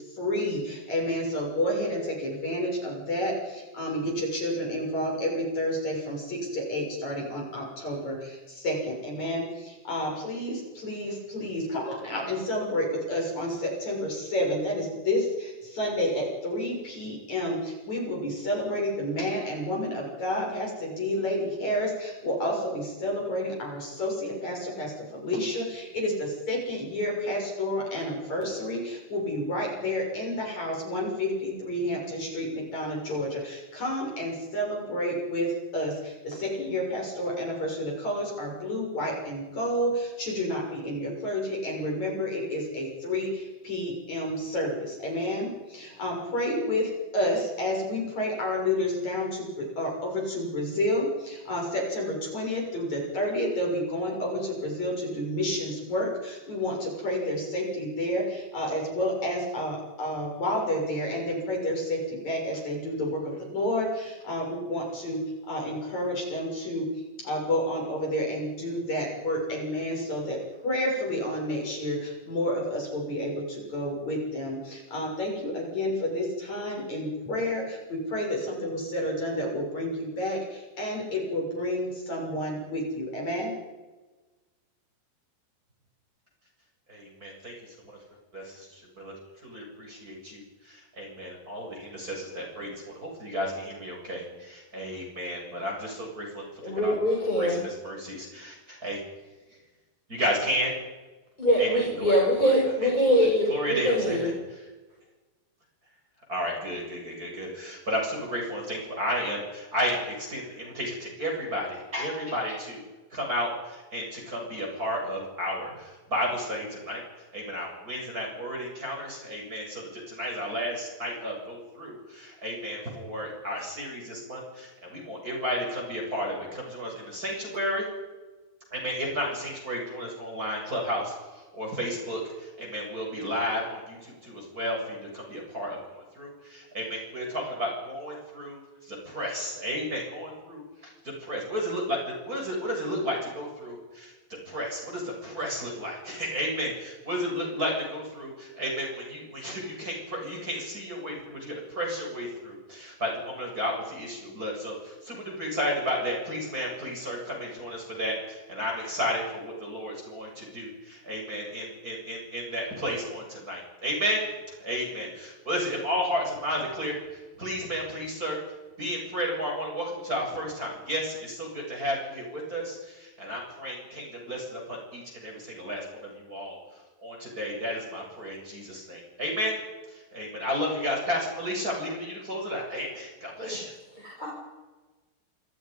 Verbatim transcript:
free. Amen. So go ahead and take advantage of that um, and get your children involved every Thursday from six to eight starting on October second. Amen. Uh, please, please, please come on out and celebrate with us on September seventh. That is this Sunday at three p m We will be celebrating the man and woman of God. Pastor D. Lady Harris will also be celebrating our associate pastor, Pastor Felicia. It is the second year pastoral anniversary. We'll be right there in the house, one fifty-three Hampton Street, McDonough, Georgia. Come and celebrate with us. The second year pastoral anniversary. The colors are blue, white, and gold. Should you not be in your clergy, and remember, it is a three p m service. Amen. Um, pray with us as we pray our leaders down to uh, over to Brazil. Uh, September twentieth through the thirtieth, they'll be going over to Brazil to do missions work. We want to pray their safety there uh, as well as uh, uh, while they're there, and then pray their safety back as they do the work of the Lord. Uh, we want to uh, encourage them to uh, go on over there and do that work. Amen. So that prayerfully on next year, more of us will be able to go with them. Uh, thank you again for this time in prayer. We pray that something was said or done that will bring you back, and it will bring someone with you. Amen. Amen. Thank you so much for that, Sister Jamila. Truly appreciate you. Amen. All of the intercessors that prayed this morning. Hopefully you guys can hear me okay. Amen. But I'm just so grateful for the God grace and His mercies. Hey, you guys can? Yeah, Amen. We, yeah, we can. We can. Glory to Him. All right, good, good, good, good, good. But I'm super grateful and thankful. I am. I extend the invitation to everybody, everybody to come out and to come be a part of our Bible study tonight. Amen. Our Wednesday night word encounters. Amen. So tonight is our last night of go through. Amen. For our series this month, and we want everybody to come be a part of it. Come join us in the sanctuary. Amen. If not in the sanctuary, join us online, Clubhouse or Facebook. Amen. We'll be live on YouTube too as well for you to come be a part of going through. Amen. We're talking about going through the press. Amen. Going through the press. What does it look like? What does it? What does it look like to go through the press? What does the press look like? Amen. What does it look like to go through? Amen. When you when you, you can't you can't see your way through, but you got to press your way through. Like the woman of God with the issue of blood. So super duper excited about that. Please, ma'am, please, sir, come and join us for that. And I'm excited for what the Lord's going to do. Amen. In in in, in that place on tonight. Amen. Amen. Well, listen, if all hearts and minds are clear, please, ma'am, please, sir, be in prayer tomorrow. I want to welcome you to our first time guests. It's so good to have you here with us. And I'm praying kingdom blessings upon each and every single last one of you all on today. That is my prayer in Jesus' name. Amen. Amen. I love you guys. Pastor Felicia, I'm leaving you to close it out. Amen. God bless you.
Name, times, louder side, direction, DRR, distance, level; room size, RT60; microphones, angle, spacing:
voice 1, 0.0-65.2 65.5-66.8 67.2-83.5 103.2-103.3, left 1 dB, 40° left, -1 dB, 8.0 m, -30 dB
voice 2, 86.9-88.0 88.3-89.1 89.4-96.5 96.7-96.9 97.4-99.0 100.1-100.7 101.6-103.2 103.5-104.7 106.3-112.8 113.1-127.9 128.7-144.1 144.5-164.2 164.6-168.4 168.8-176.6 177.0-179.5 179.9-183.7, equal, 20° right, -1 dB, 8.0 m, -33 dB
voice 3, 96.6-97.6 101.4-104.3 183.4-183.6 184.0-184.3, equal, 10° left, -4 dB, 6.1 m, -23 dB
28.0 x 27.5 x 5.5 m, 1.2 s
omnidirectional pair, 5.1 m